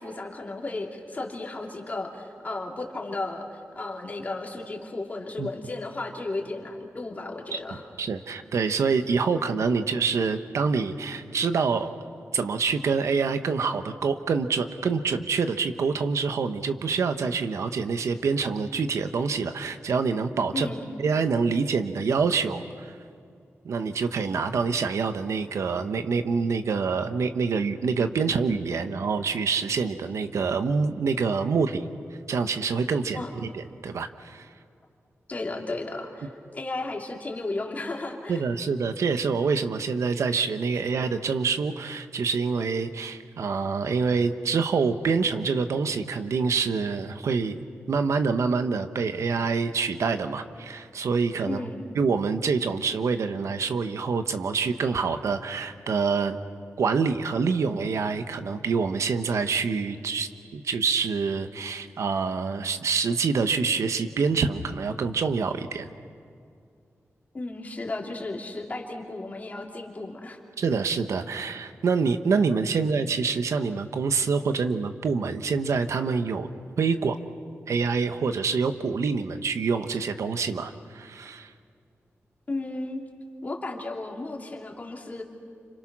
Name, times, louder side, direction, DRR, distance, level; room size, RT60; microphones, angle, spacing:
voice 1, 0.0-7.8 20.5-20.8 33.1-33.3 35.3-38.4 51.5-51.9 67.3-70.4 82.5-83.0 83.4-85.2, left 2 dB, 30° left, 1 dB, 3.0 m, -34 dB
voice 2, 8.0-11.9 12.3-20.7 21.0-22.9 23.6-31.9 32.3-34.4 38.3-51.7 51.9-56.4 56.8-65.9 70.6-76.5 76.8-77.2 77.7-81.5, right 5 dB, 90° right, 9 dB, 1.2 m, -26 dB
29.5 x 26.5 x 6.2 m, 2.4 s
wide cardioid pair, 135°, 5 cm